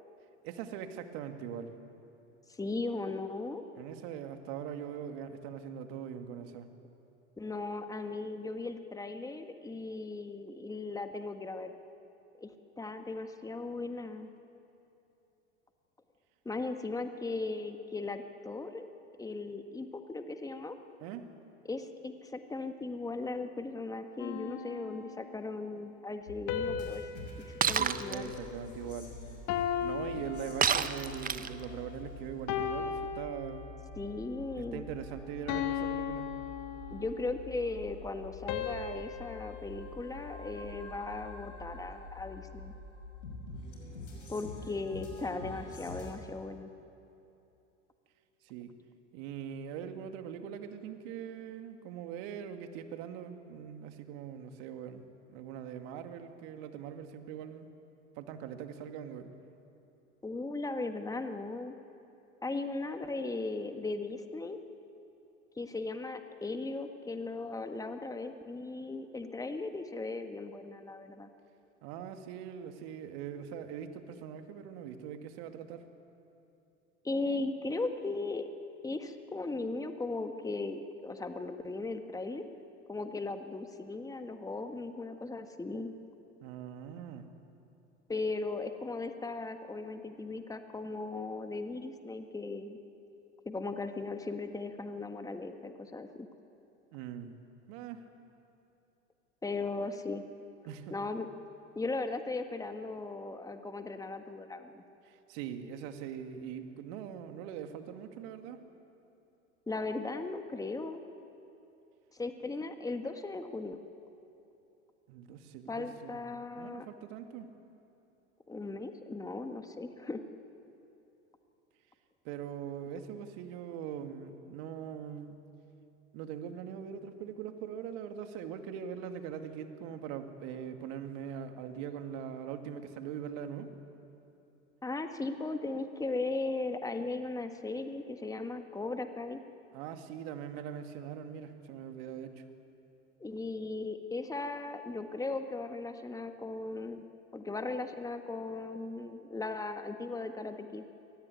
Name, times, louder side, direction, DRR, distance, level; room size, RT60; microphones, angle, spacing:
voice 1, 0.4-1.7 3.8-6.7 21.0-21.3 27.8-29.1 29.8-33.7 34.6-36.3 48.4-48.7 49.1-57.7 58.2-59.3 71.8-75.8 86.4-87.2 96.9-97.4 97.7-98.0 100.7-101.0 105.0-108.6 115.1-116.2 116.6-117.5 122.2-125.4 126.1-133.7 139.7-142.4, right 8 dB, 60° right, 7 dB, 2.3 m, -42 dB
voice 2, 2.5-3.6 7.4-11.7 12.4-12.5 12.8-14.3 16.5-18.8 19.2-20.8 21.7-27.0 27.5-28.3 34.0-34.9 36.9-42.7 44.3-46.7 60.2-61.7 62.4-64.6 65.6-71.3 77.0-78.5 78.8-82.5 82.9-85.9 88.1-92.8 93.5-96.3 99.4-100.2 100.9-101.3 101.8-104.8 109.7-111.0 112.1-113.8 115.7-116.9 118.5-120.2 134.8-139.4 143.2-147.0 147.3-150.8, left 3 dB, 10° left, 7 dB, 1.7 m, -37 dB
sound 1, 24.2-25.5 26.5-29.0 29.5-31.2 31.8-32.0 32.5-34.0 34.5-34.8 35.5-37.4 38.5-40.9, left 8 dB, 50° left, 1.9 m, -38 dB
sound 2, 26.3-46.1, left 3 dB, 85° left, 5.9 m, -47 dB
Shatter, 27.6-28.2 30.6-31.6, right 8 dB, 25° right, 1.0 m, -28 dB
23.5 x 18.5 x 9.7 m, 2.9 s
hypercardioid pair, 80°, 36 cm